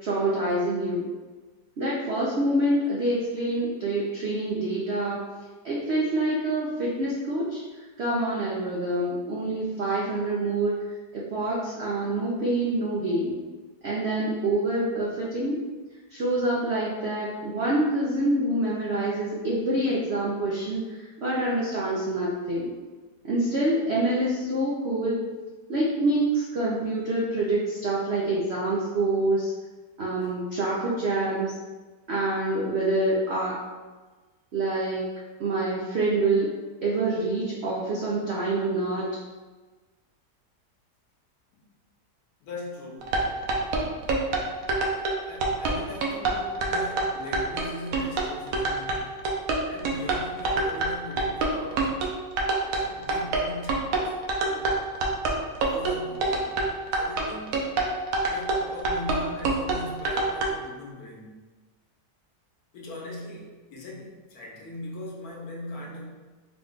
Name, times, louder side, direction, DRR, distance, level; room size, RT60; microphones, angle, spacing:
voice 1, 0.0-1.1 1.8-5.2 5.6-7.6 8.0-10.8 11.1-13.4 13.8-15.6 16.1-22.7 23.2-25.2 25.7-29.5 30.0-31.5 32.1-33.6 34.5-35.1 35.4-36.5 36.8-39.2, right 2 dB, 85° right, -5 dB, 0.5 m, -26 dB
voice 2, 42.4-43.2 45.2-49.1 49.7-52.0 52.8-54.8 55.6-56.6 56.9-57.6 58.3-61.3 62.7-66.1, left 2 dB, 65° left, -3 dB, 1.2 m, -39 dB
sound 1, 43.0-60.5, right 3 dB, 70° right, 0.9 m, -26 dB
3.8 x 2.3 x 3.6 m, 1.3 s
omnidirectional pair, 1.8 m